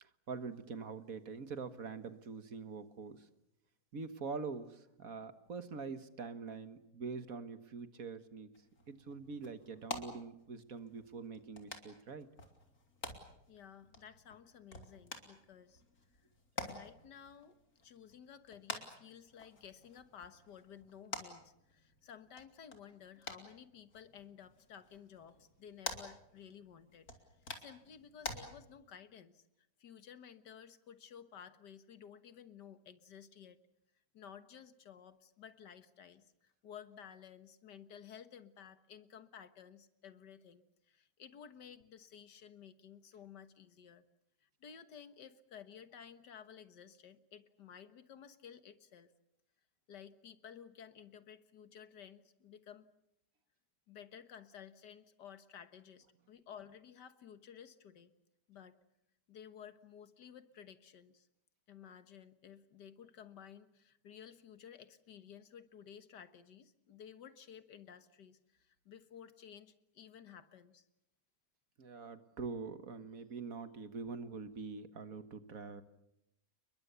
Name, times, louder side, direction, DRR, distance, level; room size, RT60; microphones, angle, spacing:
voice 1, 0.0-3.3 3.9-8.5 8.9-12.3 71.8-75.8, right 5 dB, 55° right, 10 dB, 1.9 m, -44 dB
sound 1, 8.5-28.4, left 3 dB, 60° left, 3.6 m, -49 dB
voice 2, 13.5-15.8 16.2-16.3 16.6-29.4 29.8-33.6 34.1-44.0 44.4-49.1 49.9-52.9 53.9-58.1 58.5-58.8 59.3-61.3 61.7-70.9, left 8 dB, 85° left, 11 dB, 2.0 m, -55 dB
30.0 x 21.5 x 7.0 m, 0.82 s
omnidirectional pair, 1.8 m